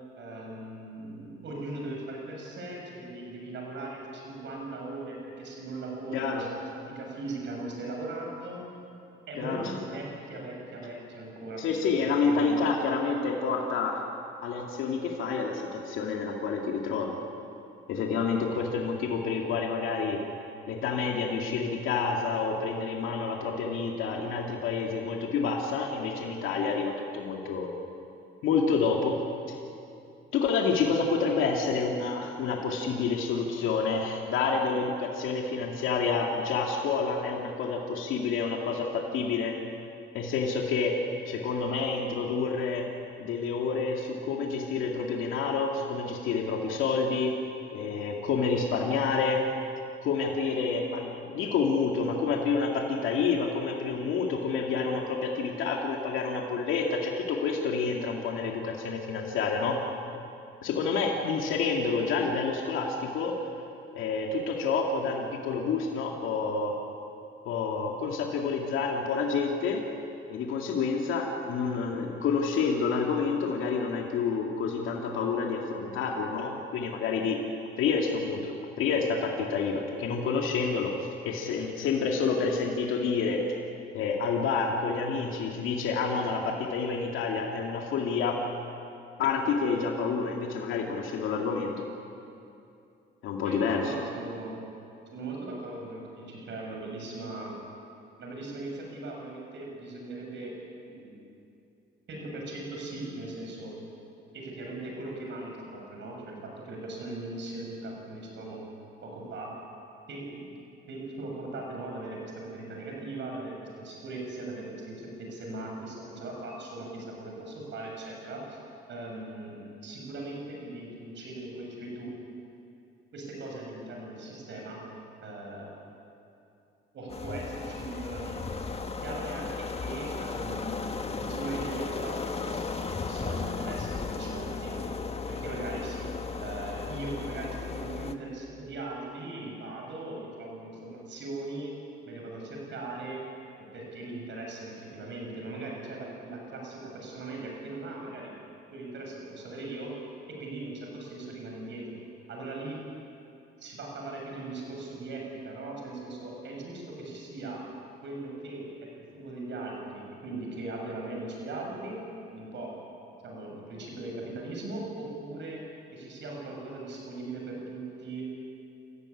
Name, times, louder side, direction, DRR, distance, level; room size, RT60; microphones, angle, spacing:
voice 1, 0.2-6.3 6.6-8.6 9.3-12.6 93.4-94.6 95.1-97.5 98.2-100.5 100.8-101.2 102.1-103.7 104.3-108.6 109.0-109.5 110.1-110.6 110.9-122.1 123.1-124.8 125.2-125.7 126.9-128.6 129.0-134.8 135.3-136.1 136.4-141.7 142.0-143.2 143.7-148.3 148.7-149.9 150.3-151.9 152.3-152.8 153.6-157.6 158.0-162.0 162.3-162.7 163.2-165.6 165.9-168.3, right 2 dB, 65° right, 0 dB, 7.4 m, -39 dB
voice 2, 6.1-6.4 9.4-9.7 11.6-14.0 14.4-17.1 17.9-20.2 20.7-27.7 28.4-29.2 29.5-29.6 30.3-39.5 40.1-40.9 41.3-42.9 43.2-47.4 47.7-49.4 50.0-59.8 60.6-63.3 63.9-66.7 67.5-69.8 70.3-77.4 77.8-80.9 81.2-83.4 83.9-88.4 89.2-91.9 93.2-93.9, left 5 dB, 85° left, 1 dB, 2.4 m, -28 dB
sound 1, 127.1-138.2, left 4 dB, 30° left, 1.5 m, -35 dB
28.0 x 15.0 x 9.9 m, 2.6 s
cardioid pair, 90°, 20 cm